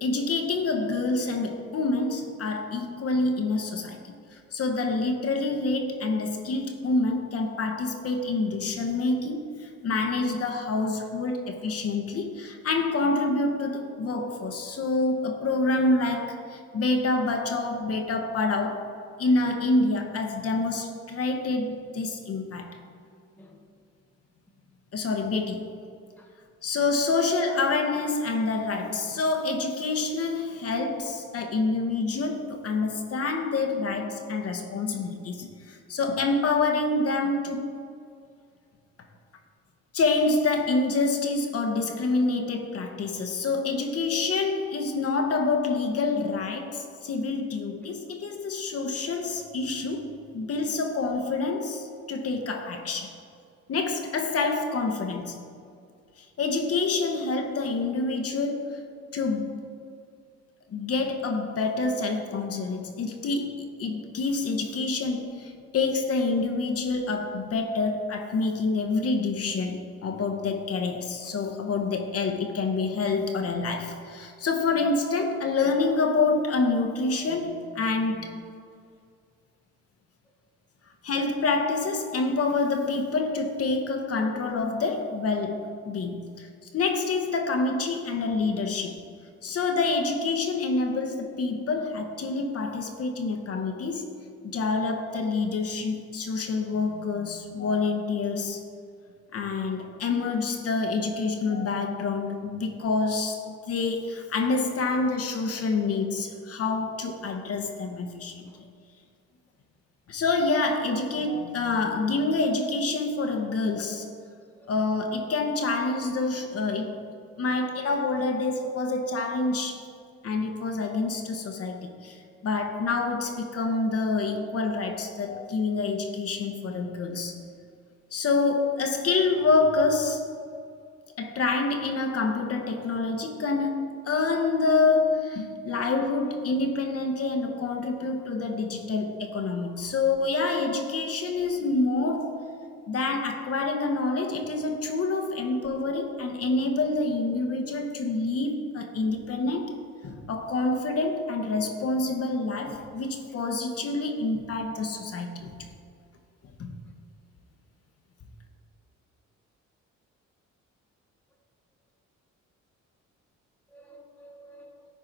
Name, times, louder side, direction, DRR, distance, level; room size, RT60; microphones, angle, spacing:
voice 1, 0.0-22.8 24.9-25.7 26.6-37.7 39.9-53.1 53.7-55.4 56.2-58.8 59.1-59.6 60.7-78.4 81.0-86.5 86.7-89.0 89.4-94.2 94.4-98.6 99.3-108.5 110.1-114.1 114.7-117.0 117.4-119.8 120.2-127.4 128.1-130.3 131.2-142.5 142.9-149.8 150.0-155.7 156.6-156.7, left 3 dB, 50° left, 5 dB, 0.9 m, -27 dB
voice 2, 23.4-23.7 26.2-26.3 48.1-48.4 94.7-94.8 108.4-108.6 114.6-114.8 135.7-135.8 139.5-139.6 145.4-145.5 163.7-164.8, equal, 5° left, 2 dB, 0.7 m, -53 dB
10.0 x 4.6 x 4.0 m, 2.2 s
cardioid pair, 90°, 30 cm